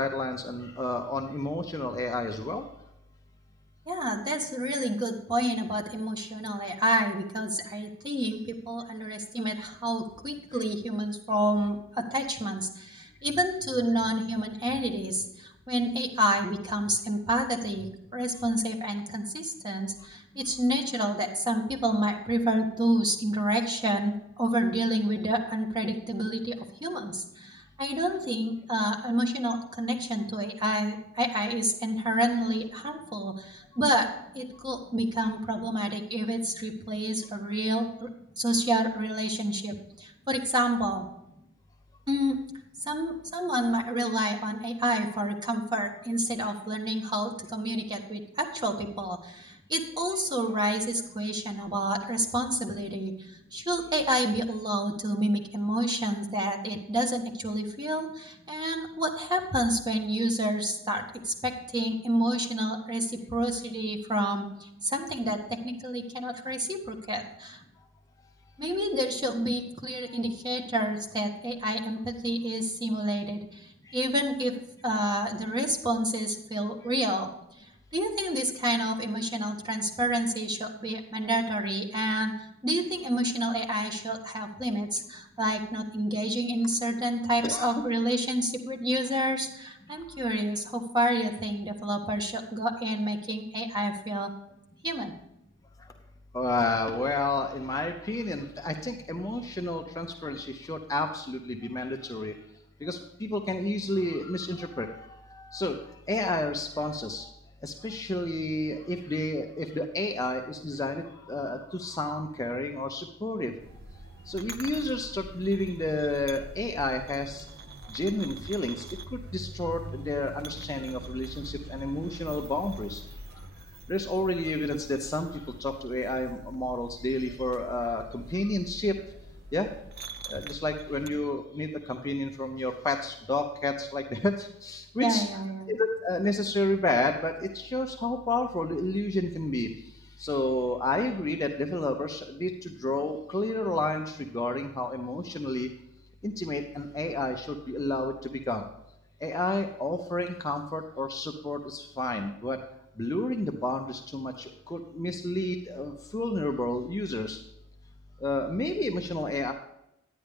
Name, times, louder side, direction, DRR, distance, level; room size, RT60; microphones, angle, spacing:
voice 1, 0.0-2.6 46.4-46.5 70.1-70.2 73.9-74.0 87.4-87.7 96.3-102.3 102.8-105.8 106.1-107.3 107.6-113.5 114.3-117.4 117.9-118.9 119.1-123.0 123.9-128.9 129.5-129.7 130.3-135.2 135.7-139.7 140.2-145.7 146.2-148.7 149.2-152.6 153.0-157.4 158.2-159.5, left 2 dB, 15° left, 3 dB, 0.6 m, -31 dB
voice 2, 3.9-41.1 42.1-42.5 42.9-67.6 68.6-74.6 74.8-77.3 77.9-94.3 94.8-95.1 135.0-135.7, equal, 20° right, 3 dB, 1.2 m, -29 dB
sound 1, 113.6-131.1, right 2 dB, 50° right, 0.7 m, -44 dB
10.0 x 9.9 x 3.5 m, 0.83 s
head